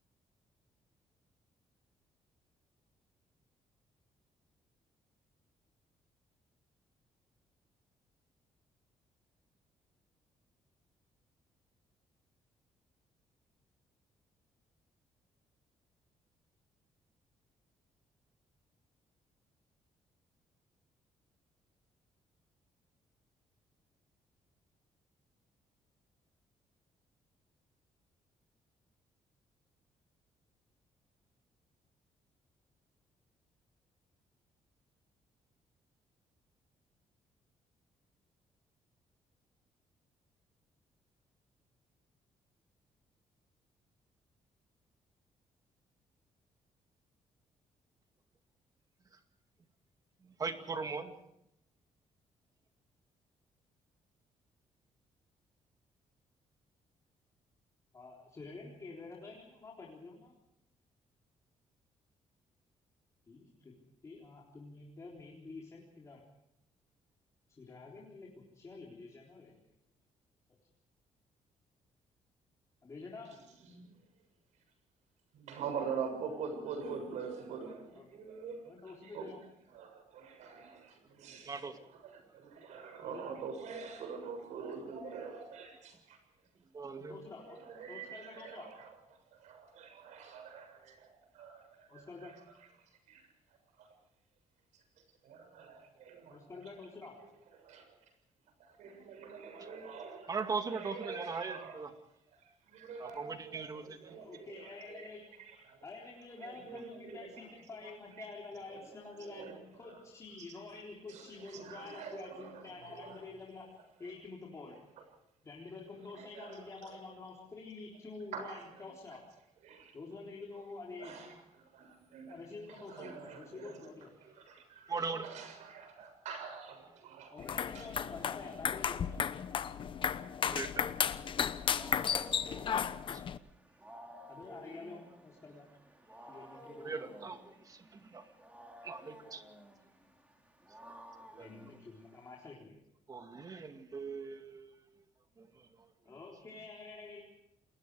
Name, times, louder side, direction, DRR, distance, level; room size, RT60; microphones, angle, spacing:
voice 1, 50.2-51.1 81.5-81.8 86.7-87.2 100.3-101.9 103.0-104.2 124.9-125.3 130.5-130.9 133.1-133.2 136.8-138.3 138.8-139.4 141.4-141.5 143.1-144.8 145.4-145.9, right 4 dB, 30° right, 6 dB, 2.3 m, -40 dB
voice 2, 57.9-60.3 63.3-63.8 64.0-66.3 67.5-69.6 72.8-73.5 77.9-78.1 78.6-79.4 83.0-83.3 87.1-87.6 87.9-88.8 91.9-92.5 96.3-97.3 104.1-105.4 105.8-114.9 115.4-119.3 119.9-121.4 122.3-124.1 127.3-129.1 134.3-135.7 136.3-137.3 141.4-142.9 146.1-147.2, left 3 dB, 25° left, -2 dB, 3.9 m, -48 dB
voice 3, 73.3-73.9 75.3-79.3 79.7-86.2 87.3-89.0 89.3-93.9 94.7-96.9 97.2-98.1 98.6-101.8 102.3-105.1 105.4-105.9 106.4-107.9 108.2-108.3 108.7-110.0 110.7-110.8 111.1-113.2 115.0-115.1 116.1-117.0 118.3-119.2 119.6-120.0 121.0-122.4 122.7-123.9 124.2-127.9, right 6 dB, 90° right, 7 dB, 7.1 m, -46 dB
sound 1, 127.4-133.4, left 8 dB, 45° left, 1.0 m, -34 dB
Wild animals, 131.3-142.5, equal, 10° right, 3.8 m, -54 dB
28.5 x 21.0 x 4.9 m, 0.78 s
cardioid pair, 135°, 12 cm